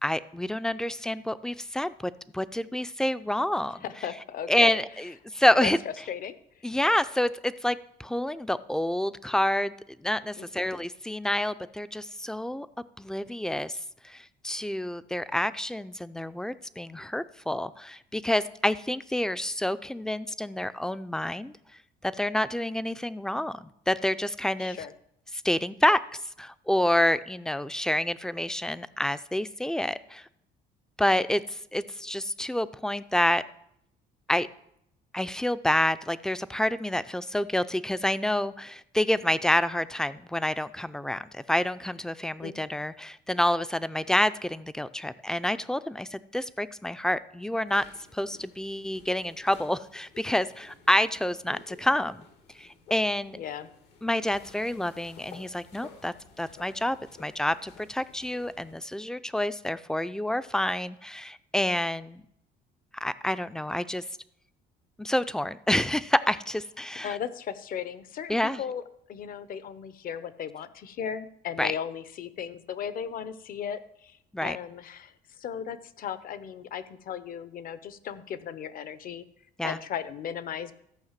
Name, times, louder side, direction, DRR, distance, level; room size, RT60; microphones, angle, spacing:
voice 1, 0.0-3.8 4.5-5.8 6.6-9.7 10.0-12.7 13.0-13.8 14.0-21.5 22.0-24.8 25.4-30.2 31.0-33.4 34.3-34.5 35.1-47.8 48.1-52.2 52.6-53.4 54.0-62.2 63.0-64.0 65.0-67.2 68.3-68.6 71.6-71.7 74.3-74.6 79.6-79.8, left 1 dB, 5° left, 14 dB, 0.4 m, -28 dB
voice 2, 3.8-4.8 5.6-5.7 6.1-6.6 10.4-10.7 24.6-24.9 42.4-42.7 53.4-53.7 67.0-68.8 69.1-79.2 79.6-80.7, left 8 dB, 55° left, 14 dB, 0.8 m, -36 dB
sound 1, 47.7-58.7, left 5 dB, 85° left, 2.2 m, -53 dB
13.5 x 5.6 x 7.4 m, 0.76 s
cardioid pair, 110°, 17 cm